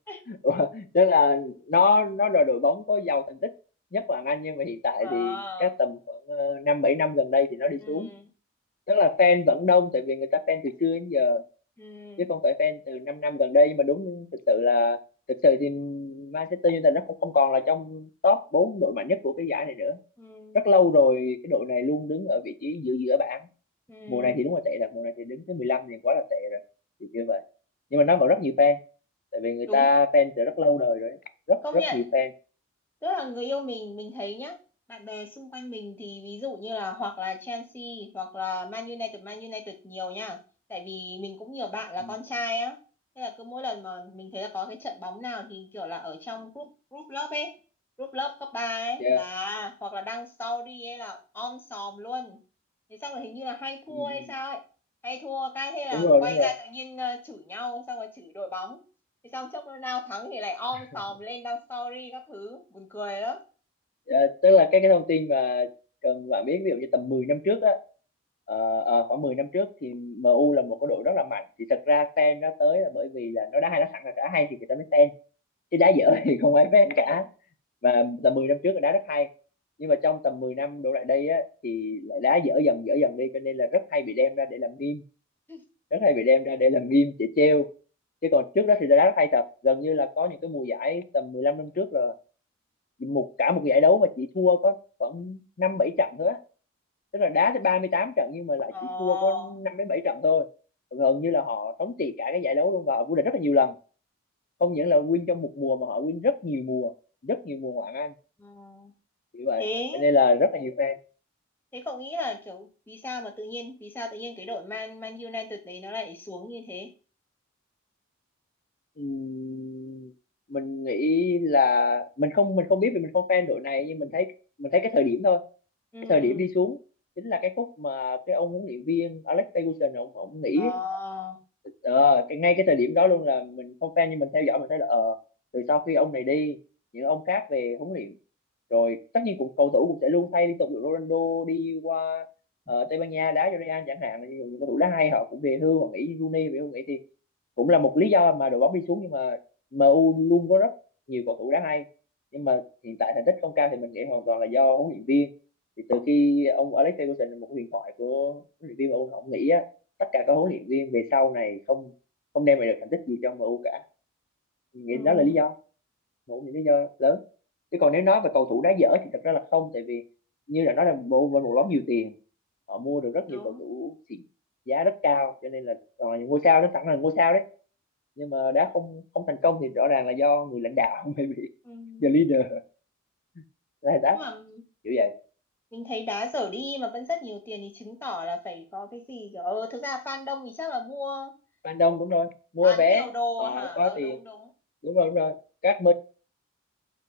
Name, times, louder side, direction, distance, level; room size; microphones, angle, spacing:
voice 1, 0.3-3.5 3.9-8.1 8.9-11.4 12.2-15.0 15.4-20.0 20.5-23.5 24.1-26.6 27.1-27.4 27.9-28.8 29.3-31.2 31.5-32.3 49.0-49.2 55.9-56.5 64.1-65.7 66.0-67.8 68.5-75.1 75.7-77.2 77.8-79.3 79.8-85.0 85.9-87.7 88.2-92.2 93.0-96.4 97.1-98.7 99.0-100.5 100.9-103.7 104.6-106.9 107.2-108.1 109.3-109.7 109.9-111.0 119.0-120.1 120.5-124.3 124.6-125.4 126.1-126.8 127.2-130.7 131.8-135.2 135.5-136.6 136.9-138.1 138.7-142.3 142.7-147.0 147.6-149.4 149.7-150.7 151.1-151.8 152.3-155.3 155.9-159.7 160.0-161.9 162.3-163.8 164.7-165.5 166.3-167.2 167.7-170.0 170.5-172.1 172.7-174.2 174.7-177.5 178.2-181.5 182.0-182.6 183.8-184.2 184.8-185.1 191.6-193.1 193.4-194.2 194.8-195.9, left 3 dB, 45° left, 0.5 m, -23 dB
voice 2, 5.0-5.7 7.8-8.3 11.8-12.3 20.2-20.6 23.9-24.4 29.7-29.9 31.6-32.0 33.0-34.6 34.9-40.4 40.7-42.8 43.2-47.6 48.0-52.4 52.9-54.6 55.0-58.8 59.3-63.4 76.9-77.1 85.5-85.6 98.7-99.6 108.4-108.9 109.6-110.0 111.7-116.9 125.9-126.5 130.6-131.4 142.7-142.8 164.9-165.4 173.3-173.6 181.6-182.2 184.1-184.6 185.7-191.3 192.6-194.5, left 2 dB, 10° left, 0.9 m, -34 dB
6.8 x 2.9 x 4.7 m
head